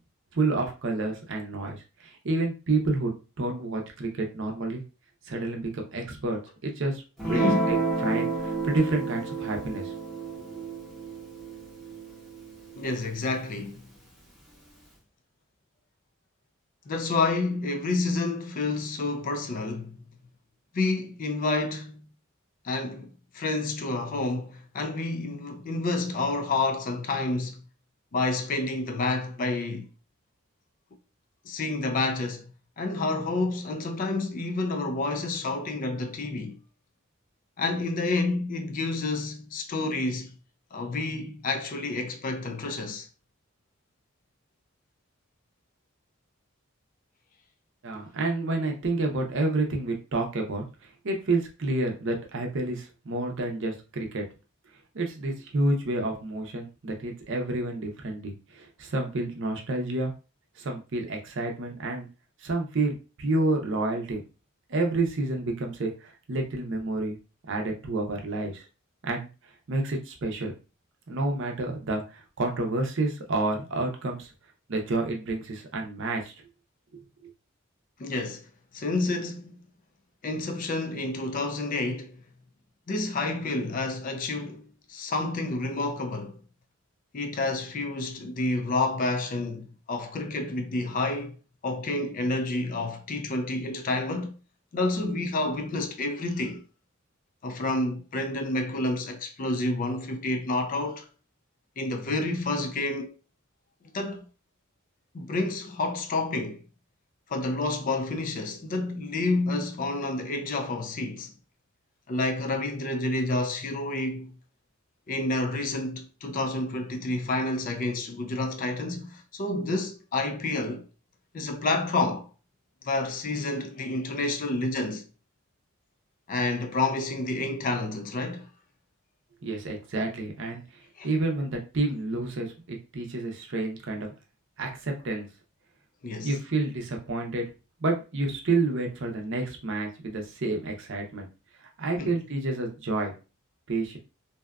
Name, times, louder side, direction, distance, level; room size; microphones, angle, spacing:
voice 1, 0.3-4.8 5.3-9.9 47.8-50.6 51.0-54.2 54.9-60.1 60.6-62.1 62.4-64.2 64.7-67.1 67.5-68.6 69.0-69.3 69.7-70.5 71.1-74.3 74.7-76.3 129.4-130.6 131.0-134.1 134.6-135.3 136.2-137.4 137.8-141.3 141.8-143.1 143.7-144.0, right 2 dB, 60° right, 0.6 m, -29 dB
Guitar, 7.2-13.8, right 3 dB, ahead, 0.7 m, -31 dB
voice 2, 7.3-7.7 12.8-13.8 16.9-20.0 20.7-21.9 22.6-27.6 28.1-29.9 31.5-32.5 32.8-36.6 37.6-40.3 40.7-43.1 78.0-78.5 78.7-79.7 80.2-82.2 82.9-86.4 87.1-91.4 91.6-94.3 94.7-96.6 97.4-101.0 101.8-103.1 103.9-104.2 105.1-106.6 107.3-111.3 112.1-114.3 115.1-120.9 121.3-122.3 122.8-125.0 126.3-128.5 131.0-131.1 136.0-136.3 142.0-142.2, left 2 dB, 40° left, 0.4 m, -29 dB
2.7 x 2.3 x 2.3 m
head